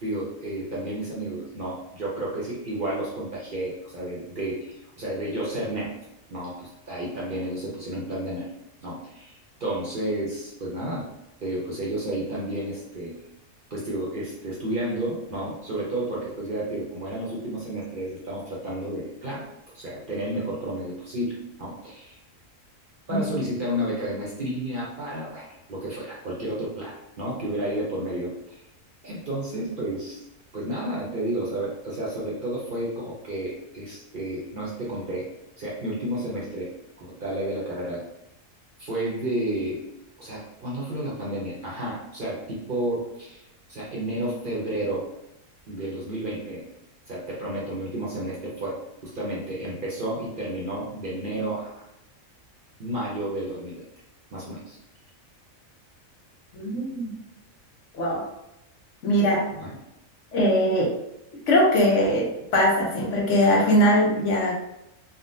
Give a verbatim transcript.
Digo, eh, también mis amigos, no, yo creo que sí, igual los contagié, o sea, de, de, o sea, de yo ser nerd, no, pues ahí también ellos se pusieron en plan de nerd, no. Entonces, pues nada, te digo, pues ellos ahí también, este, pues digo, este, estudiando, ¿no? Sobre todo porque, pues ya, digo, como eran los últimos semestres, estábamos tratando de, claro, o sea, tener el mejor promedio posible, ¿no? Para solicitar una beca de maestría, para, bueno, lo que fuera, cualquier otro plan, ¿no? Que hubiera ido por medio. Entonces, pues, pues nada, te digo, sobre, o sea, sobre todo fue como que, este, no sé, te conté, o sea, mi último semestre, como tal, ahí de la carrera, fue de, o sea, ¿cuándo fue la pandemia? Ajá, o sea, tipo, o sea, enero, febrero del dos mil veinte, o sea, te prometo, mi último semestre fue justamente, empezó y terminó de enero a mayo del dos mil veinte, más o menos. Mm. Wow. Mira, eh, creo que pasa siempre que al final ya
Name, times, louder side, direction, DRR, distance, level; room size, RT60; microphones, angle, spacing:
voice 1, 0.0-6.0 6.3-8.4 8.8-11.1 11.4-13.2 13.7-19.5 19.7-22.1 23.1-28.6 29.0-30.2 30.5-35.3 35.6-36.7 37.0-38.0 38.8-39.8 40.2-43.4 43.7-45.0 45.7-46.6 47.1-48.8 49.0-51.8 52.8-53.8 54.3-54.8 59.5-59.7, right 1 dB, 50° right, -5 dB, 0.7 m, -31 dB
voice 2, 56.5-57.1 57.9-58.2 59.0-59.5 60.3-60.9 61.5-64.5, equal, 65° left, -3 dB, 1.1 m, -21 dB
3.6 x 2.2 x 2.6 m, 0.87 s
omnidirectional pair, 1.4 m